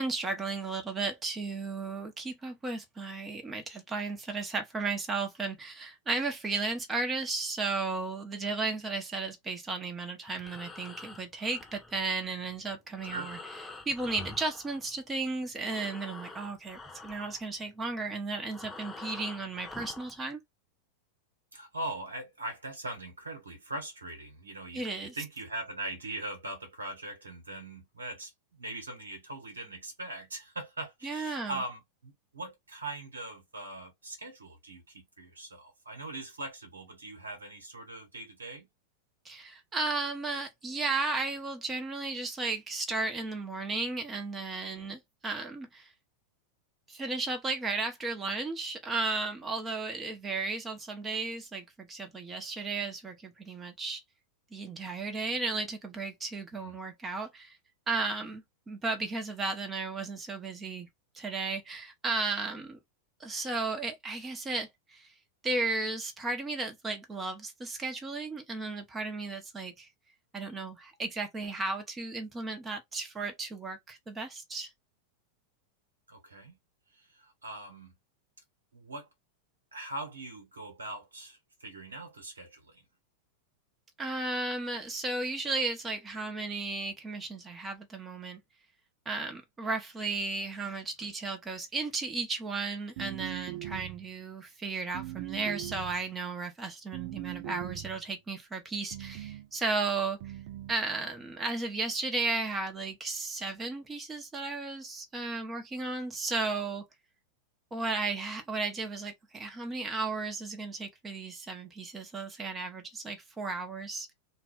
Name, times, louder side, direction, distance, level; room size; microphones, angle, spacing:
voice 1, 0.0-13.4 13.9-20.4 24.7-25.2 31.0-31.6 39.2-45.9 46.9-54.0 54.5-57.6 57.9-60.9 61.1-62.8 63.2-65.1 65.4-69.9 70.3-74.7 84.0-88.4 89.1-100.2 100.7-106.9 107.7-114.1, right 3 dB, 15° right, 0.9 m, -34 dB
Breathing, 10.3-15.3 15.5-20.2, left 3 dB, 10° left, 0.5 m, -47 dB
voice 2, 21.5-38.7 56.5-56.8 76.1-76.6 76.9-77.9 78.7-79.1 79.7-82.9, right 2 dB, 75° right, 1.1 m, -41 dB
sound 1, 93.0-94.1 94.9-96.0 96.9-98.0 98.9-99.5 100.2-100.8, right 15 dB, 50° right, 0.3 m, -40 dB
2.4 x 2.2 x 3.7 m
figure-of-eight pair, 90°, 0 cm